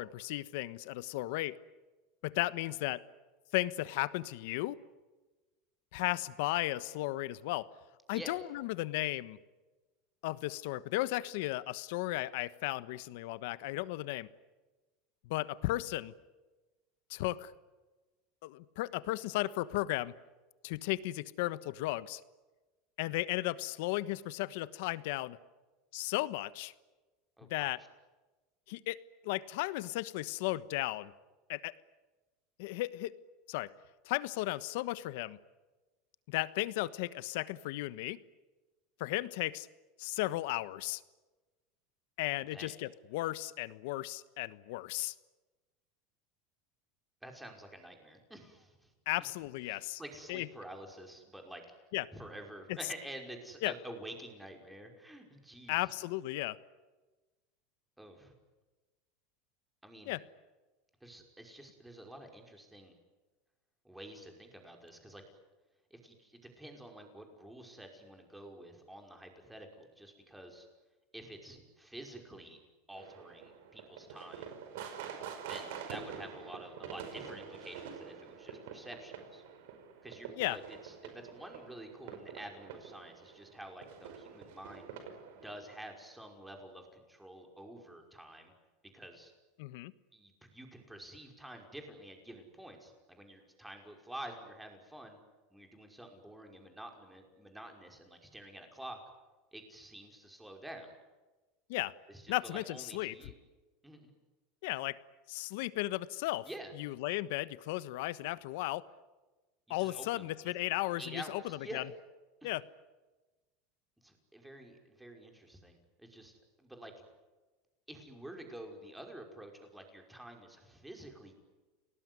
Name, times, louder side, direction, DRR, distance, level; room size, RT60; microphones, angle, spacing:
voice 1, 0.0-1.5 2.2-3.0 3.5-4.8 5.9-7.6 8.1-9.4 10.2-14.3 15.2-16.1 17.1-17.5 18.4-20.1 20.6-22.2 23.0-25.4 25.9-26.7 27.5-27.8 28.7-29.0 29.2-31.1 31.5-31.7 32.6-33.1 33.5-33.7 34.0-35.4 36.3-38.2 39.0-39.7 40.0-41.0 42.2-45.1 49.1-50.0 50.3-50.5 51.9-52.1 53.6-53.7 55.7-56.6 60.1-60.2 80.4-80.6 89.6-89.9 101.7-101.9 102.3-103.2 104.6-105.0 105.3-106.5 106.8-108.8 109.7-111.4 111.7-111.8 112.4-112.6, left 18 dB, 70° left, 16 dB, 1.2 m, -35 dB
voice 2, 27.4-27.7 42.4-42.7 47.2-49.3 49.7-51.6 52.1-55.9 58.0-58.3 59.8-60.2 61.0-62.9 63.8-65.2 65.9-70.7 71.1-72.6 72.9-74.5 75.4-79.4 80.0-84.9 85.3-88.5 88.9-89.3 90.1-95.2 95.5-99.0 99.5-100.9 102.1-103.3 103.8-104.1 106.4-106.7 109.8-110.7 111.0-111.8 112.4-112.5 114.0-116.9 117.9-121.3, right 1 dB, 5° right, 3 dB, 5.5 m, -49 dB
sound 1, 73.0-85.6, right 7 dB, 80° right, 5.1 m, -47 dB
29.5 x 19.5 x 9.7 m, 1.2 s
supercardioid pair, 130°, 0 cm